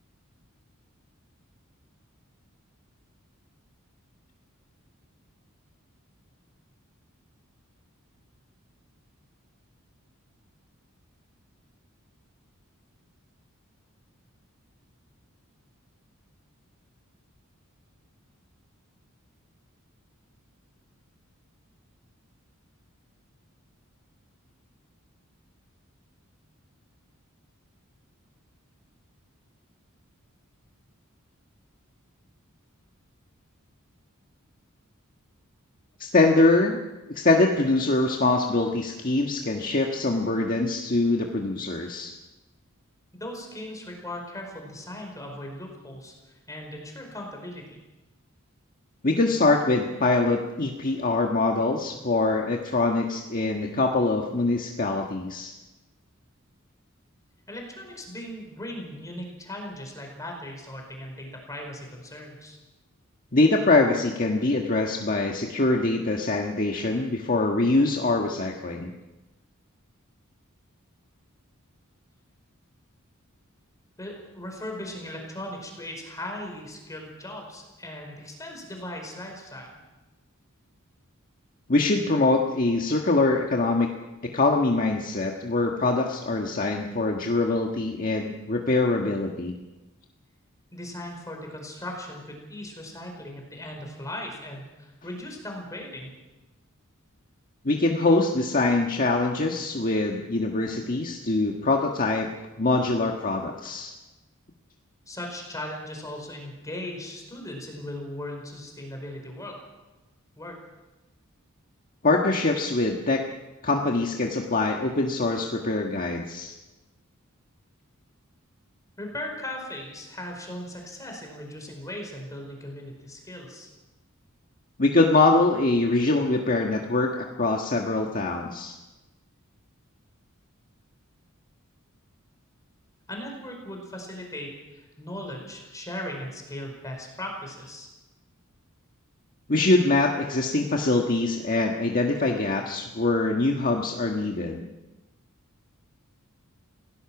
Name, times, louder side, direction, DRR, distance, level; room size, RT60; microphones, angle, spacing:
voice 1, 36.0-36.8 37.1-42.2 49.0-55.5 63.3-68.9 81.7-83.9 84.3-89.6 97.6-102.3 102.6-104.0 112.0-113.2 113.6-116.5 124.8-128.7 139.5-144.7, left 2 dB, 40° left, 1 dB, 1.6 m, -23 dB
voice 2, 43.1-47.8 57.5-62.6 74.0-79.7 90.7-96.1 105.1-109.6 110.4-110.5 119.0-123.7 133.1-137.9, left 1 dB, 15° left, 1 dB, 4.9 m, -38 dB
26.5 x 18.0 x 6.0 m, 1.1 s
head